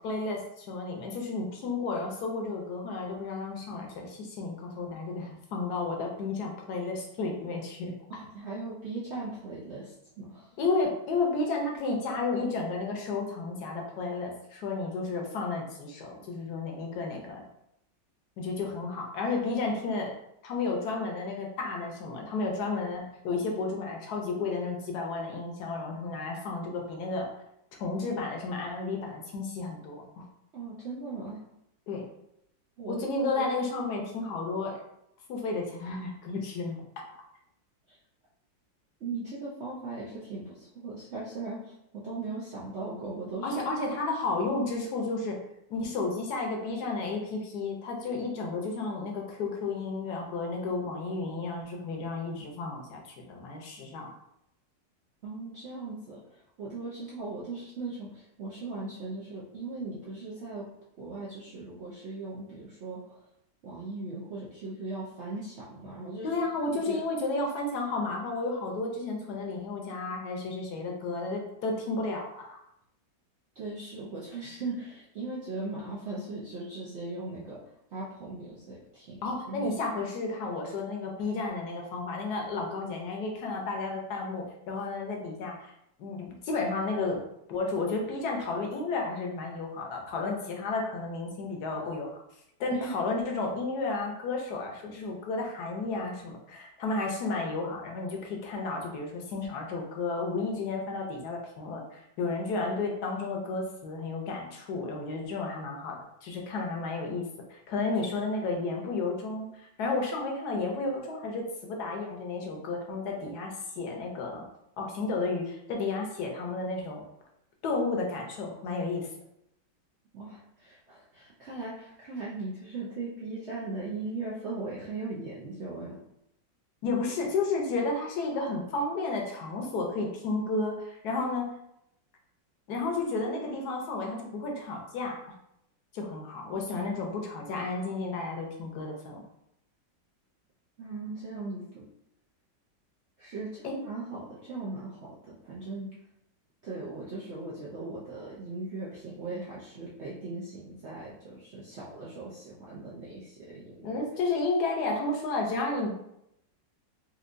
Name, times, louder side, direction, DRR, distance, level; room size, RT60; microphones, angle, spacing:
voice 1, 0.0-7.9 10.6-17.4 18.4-20.1 20.4-27.3 27.8-30.2 31.9-32.1 32.9-34.8 35.3-36.8 43.4-45.4 45.7-53.0 53.3-54.1 66.2-72.6 79.2-85.7 86.0-87.2 87.5-92.2 92.6-106.0 106.2-114.4 114.8-117.0 117.6-119.1 126.8-131.5 132.7-135.2 135.9-139.2 143.6-143.8 153.8-156.0, left 3 dB, 65° left, 1 dB, 1.1 m, -32 dB
voice 2, 8.1-10.5 30.5-31.4 32.8-33.5 37.9-38.0 39.0-43.7 55.2-60.7 61.0-63.2 63.6-66.5 66.9-67.0 73.6-77.6 77.9-79.7 92.7-92.9 120.1-126.0 140.8-141.9 143.2-145.9 146.6-154.0, right 3 dB, 85° right, -7 dB, 0.6 m, -39 dB
4.4 x 2.3 x 2.5 m, 0.79 s
omnidirectional pair, 2.1 m